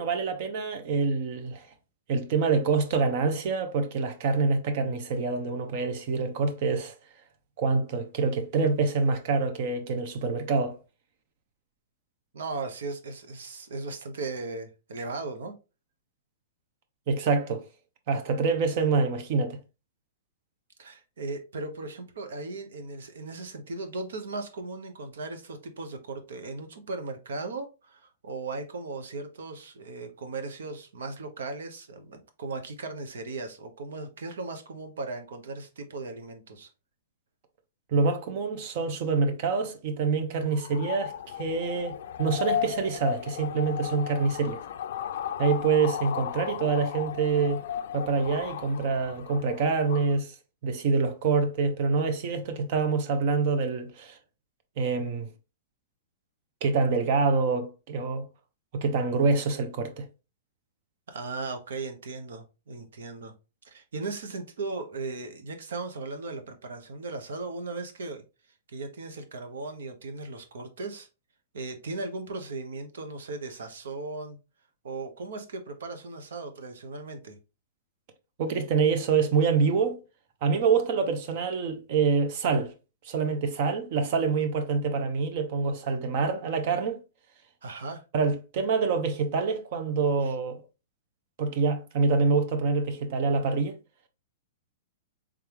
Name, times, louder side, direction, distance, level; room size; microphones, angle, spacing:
voice 1, 0.0-1.7 2.1-6.9 7.6-10.8 17.1-17.7 18.1-19.6 37.9-41.1 41.4-44.6 45.4-47.6 47.9-50.4 50.6-54.2 54.8-55.3 56.6-58.3 58.7-60.1 78.4-80.0 80.4-82.7 83.0-87.0 88.1-90.6 91.4-93.8, right 4 dB, 50° right, 0.8 m, -26 dB
voice 2, 12.3-15.5 20.8-36.7 61.1-63.3 63.6-68.2 68.7-71.1 71.5-74.4 74.8-77.4 87.6-88.0, right 3 dB, 80° right, 0.9 m, -37 dB
sound 1, 40.4-50.1, left 9 dB, 65° left, 0.4 m, -35 dB
3.7 x 3.4 x 2.9 m
hypercardioid pair, 130°, 0 cm